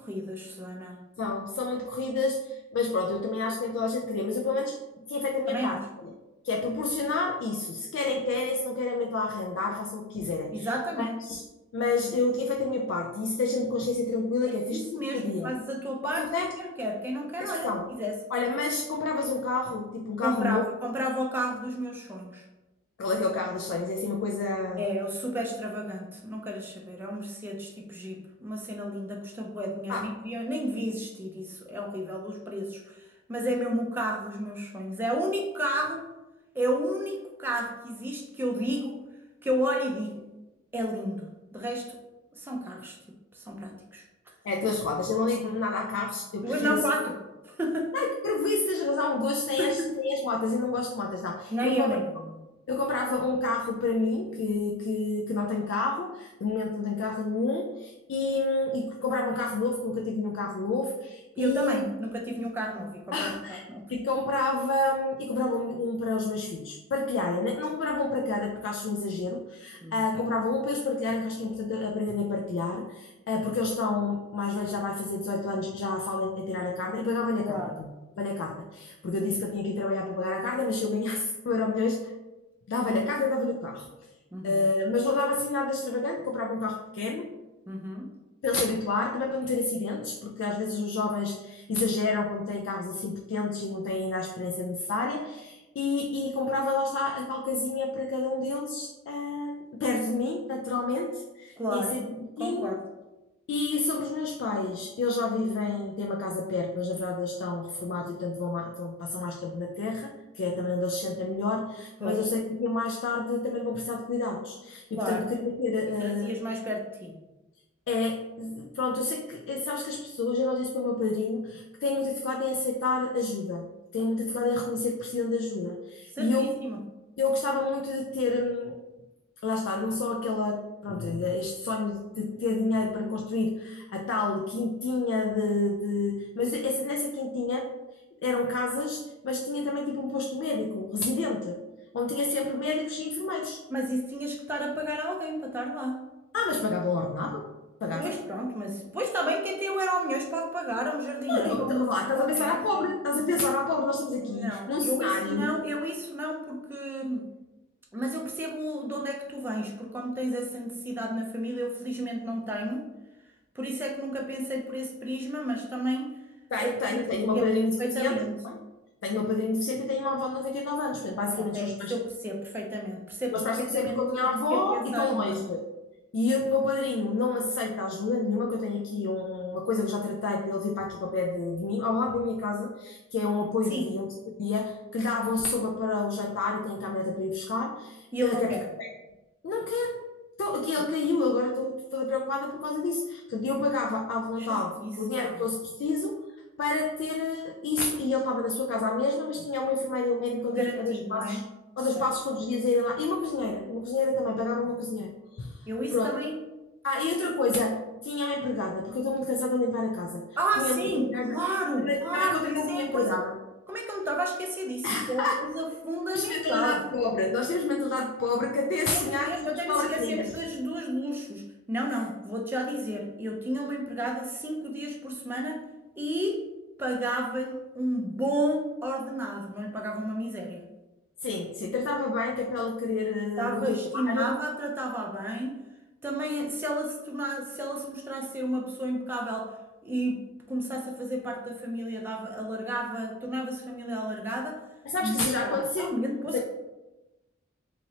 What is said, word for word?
corridas, Susana. São, são muito corridas, mas pronto, eu também acho que nem toda a gente queria, mas eu pelo menos tinha feito a minha parte, que é proporcionar isso. Se querem, querem, se não querem, metam a arrendar, façam o que quiserem. Exatamente. Mas, mas eu tinha feito a minha parte e isso deixa-me de consciência tranquila, que é fiz isso mesmo. Fazes a tua parte, né? Quem quer, quem não quer, mas, olha, não quisesse. Olha, mas compravas um carro, tipo um carro comprava, comprava o carro dos meus sonhos. Qual é que é o carro dos sonhos? É assim uma coisa... É, o super extravagante, não queres saber, é um Mercedes tipo Jeep, uma cena linda, custa bué de dinheiro, ah. nem, nem devia existir isso, é horrível os preços, mas é mesmo o carro dos meus sonhos, é o único carro, é o único carro que existe que eu digo, que eu olho e digo, é lindo, de resto são carros, tipo, são práticos. É, duas rodas, eu não ligo nada a carros, eu prefiro... Não, quatro. Não, eu vi se razão, dois sem as, sem as motas, eu não gosto de motas, não. Nem eu, nem. Eu comprava um carro para mim, que, que, que não tenho carro, de momento não tenho carro nenhum, e, e comprava um carro novo, nunca tive nenhum carro novo. E eu também, nunca tive nenhum carro novo, e comprava um carro novo. E comprava, e comprava um, um para os meus filhos, partilharem, não comprava um para cada, porque acho um exagero, uh, comprava um para eles partilharem, que acho que é importante aprenderem a partilhar, uh, porque eles estão mais velhos, já vai fazer dezoito anos, já falam em tirar a carta, e pagava-lhe a carta, a carta, porque eu disse que eu tinha que ir trabalhar para pagar a carta, mas se eu ganhasse um euro milhões, dava-lhe a casa e dava-lhe o carro. Uhum. Uh, mas não dava assim nada extravagante, comprava um carro pequeno, uhum. para ele se habituar, também para não ter acidentes, porque às vezes os jovens exageram quando têm carros assim potentes e não têm ainda a experiência necessária, e, e comprava lá está a tal casinha para cada um deles, uh, perto de mim, naturalmente. Claro, concordo. E sobre os meus pais, eles já vivem, têm uma casa perto, mas na verdade eles estão reformados e portanto vão, vão, passam mais tempo na terra, que é também onde eles se sentem melhor, mas eu sei que mais tarde também vão precisar de cuidados. E claro. Portanto, queria ter... Uh, mais perto de ti. É, pronto, eu sei que, sabes que as pessoas, eu disse para o meu padrinho, que têm muita dificuldade em aceitar ajuda, têm muita dificuldade em reconhecer que precisam de ajuda. E eu, eu gostava muito de ter, lá está, não só aquela... Pronto, este sonho de ter dinheiro para construir a tal quintinha de... de mas essa, nessa quintinha eram casas, mas tinha também tipo um posto médico, residente, onde tinha sempre médicos e enfermeiros. Mas isso tinhas que estar a pagar a alguém para estar lá. Ah, mas pagava o ordenado? Pagava. Pois pronto, mas depois está bem, quem tem o euro milhões pode pagar a um jardineiro. Não, estás lá, estás a pensar à pobre, estás a pensar à pobre, nós estamos aqui não, num cenário. Não, eu isso não, porque... Mas eu percebo de onde é que tu vens, porque como tens essa necessidade na família, eu felizmente não tenho, por isso é que nunca pensei por esse prisma, mas também... Tenho, tenho, tenho uma padrinha deficiente, tenho uma padrinha deficiente e tenho uma avó de noventa e nove anos, portanto basicamente... É, eu percebo perfeitamente, percebo. Mas parece que sempre com a minha avó e com o mesmo. E o meu padrinho não aceita ajuda nenhuma, que eu tenho aqui um, uma coisa que eu já tratei para ele vir para aqui para o pé de, de mim, ao lado da minha casa, que é um apoio de um dia, que lhe dava sopa para o jantar e tem caminhoneta para ir buscar. E ele não quer. Não quer. Então, aqui ele caiu, agora estou toda preocupada por causa disso. Portanto, eu pagava à vontade o dinheiro que fosse preciso para ter isso. E ele estava na sua casa à mesma, mas tinha uma enfermeira e um médico com outros passos, outros passos todos os dias a ir lá. E uma cozinheira, uma cozinheira também, pagava uma cozinheira. Eu isso Pronto. Também. Ah, e outra coisa, tinha uma empregada, porque eu estou muito cansada de limpar a casa. Ah, tinha sim, claro, claro. claro eu tenho uma empregada. Como é que eu me estava a esquecer disso? É uma coisa fundamental. Pobre. Nós temos mentalidade pobre que até sonhar. Eu tenho que esquecer das duas luxos. Não, não, vou-te já dizer. Eu tinha uma empregada cinco dias por semana e pagava um bom ordenado, não lhe pagava uma miséria. Sim, sim, tratava bem, que é para ela querer... Estava estimada, tratava bem. Também, se ela se tornasse, se ela se mostrasse ser uma pessoa impecável e começasse a fazer parte da família, dava, alargava, tornava-se família alargada. Sabes que isso já aconteceu? Depois...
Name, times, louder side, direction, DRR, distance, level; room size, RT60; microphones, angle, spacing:
voice 1, 0.0-1.0 5.5-5.8 10.5-11.2 14.7-18.2 20.2-22.5 24.8-33.0 33.3-36.1 36.5-39.0 39.4-40.2 40.7-41.9 42.3-43.0 43.3-44.1 46.4-47.1 47.4-47.9 49.6-49.9 51.5-52.1 61.4-63.8 69.8-70.0 77.4-77.8 84.3-84.6 87.7-88.1 101.6-102.0 102.4-102.8 112.0-112.2 114.9-115.3 116.0-117.1 126.2-126.8 143.7-146.0 147.9-151.8 152.2-152.8 154.2-157.3 157.9-162.8 163.6-166.1 166.6-166.8 167.3-167.5 167.8-168.3 171.3-173.3 173.7-174.0 174.5-175.3 183.7-183.9 188.1-188.6 194.4-195.0 195.2-195.4 200.5-201.4 202.0-202.1 205.7-206.3 210.4-213.2 213.7-216.8 218.9-225.6 226.0-226.4 226.8-230.6 233.4-235.6 236.0-239.5 239.8-240.2 240.5-244.6 245.0-246.4, equal, 10° right, 0 dB, 0.3 m, -32 dB
voice 2, 1.2-4.8 5.1-6.1 6.4-10.7 11.0-11.4 11.7-15.5 16.0-16.7 17.4-17.9 18.3-20.6 23.0-24.8 29.9-30.1 44.4-46.8 47.9-52.0 52.7-61.8 63.1-63.6 63.9-77.9 78.2-82.1 82.7-83.9 84.4-87.3 88.4-102.0 102.4-102.7 103.5-116.3 117.9-126.5 127.2-128.8 129.4-137.7 138.2-141.6 141.9-143.6 146.3-147.5 147.8-148.2 151.3-155.5 166.5-168.6 169.0-171.9 173.3-175.6 176.1-184.1 184.4-188.5 188.8-188.9 189.4-190.0 190.4-196.1 196.6-201.4 201.8-206.1 206.8-210.3 210.6-211.4 211.8-213.3 214.8-215.4 216.1-220.3 231.2-233.8 234.1-234.3 244.9-246.0 246.3-246.4, left 3 dB, 85° left, 1 dB, 0.3 m, -29 dB
2.9 x 2.8 x 2.7 m, 1.0 s
head